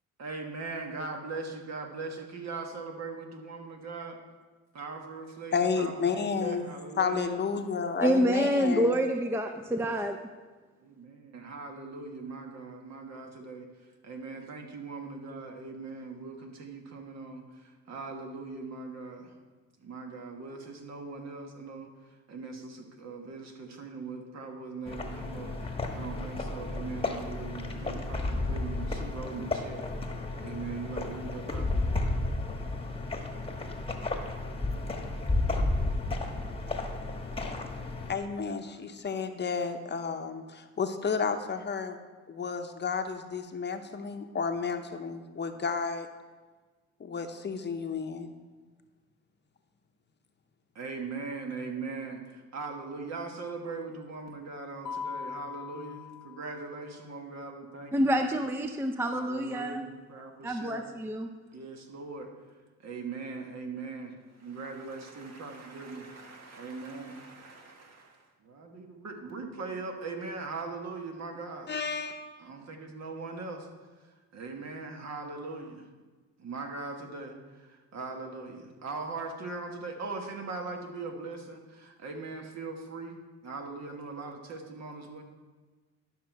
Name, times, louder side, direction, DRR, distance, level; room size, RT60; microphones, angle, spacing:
voice 1, 0.2-4.2 4.7-7.4 10.8-13.7 14.0-19.3 19.8-21.9 22.3-29.9 30.4-31.9 50.7-58.2 59.1-60.9 61.5-62.3 62.8-71.8 72.4-73.7 74.3-75.9 76.4-85.2, right 3 dB, 60° right, 3 dB, 1.5 m, -40 dB
voice 2, 5.5-9.0 38.1-42.0 42.3-46.1 47.0-48.3 71.7-72.4, left 5 dB, 35° left, 6 dB, 0.8 m, -32 dB
voice 3, 8.0-10.2 57.9-59.8 60.4-61.3, equal, 10° right, 6 dB, 0.5 m, -27 dB
sound 1, 24.9-38.1, left 2 dB, 20° left, 1.1 m, -32 dB
Mallet percussion, 54.8-56.9, left 6 dB, 85° left, 0.9 m, -40 dB
11.5 x 5.9 x 4.6 m, 1.3 s
cardioid pair, 90°, 30 cm